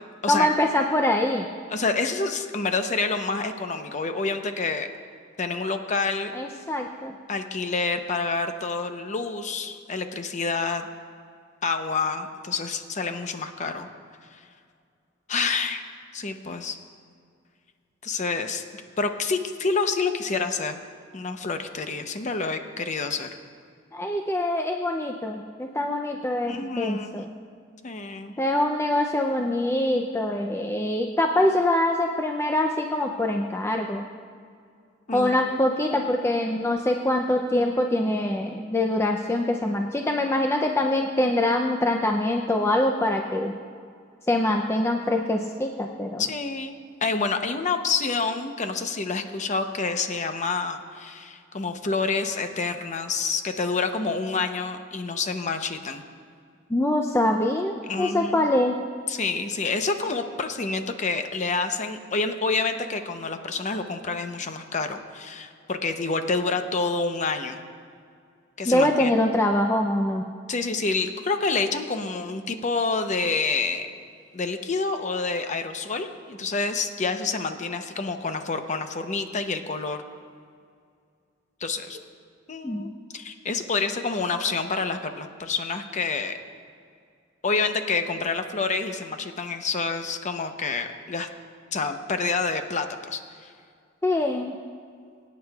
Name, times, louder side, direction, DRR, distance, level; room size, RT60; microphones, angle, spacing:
voice 1, 0.3-1.5 6.3-7.2 23.9-27.3 28.4-34.0 35.1-43.5 44.3-46.2 56.7-58.8 68.6-70.3 82.6-82.9 94.0-94.5, left 1 dB, 15° left, 2 dB, 0.5 m, -24 dB
voice 2, 1.7-4.9 5.4-6.3 7.3-10.9 11.6-13.9 14.3-14.4 15.3-15.8 16.1-16.8 18.0-18.6 19.0-20.8 21.1-23.3 26.5-27.2 27.8-28.3 35.1-35.4 46.2-56.0 57.9-58.4 59.1-67.6 68.6-69.1 70.5-73.9 74.3-80.0 81.6-82.0 82.5-86.4 87.4-91.3 91.7-93.5, left 4 dB, 40° left, 7 dB, 0.7 m, -28 dB
24.0 x 9.4 x 2.4 m, 2.2 s
head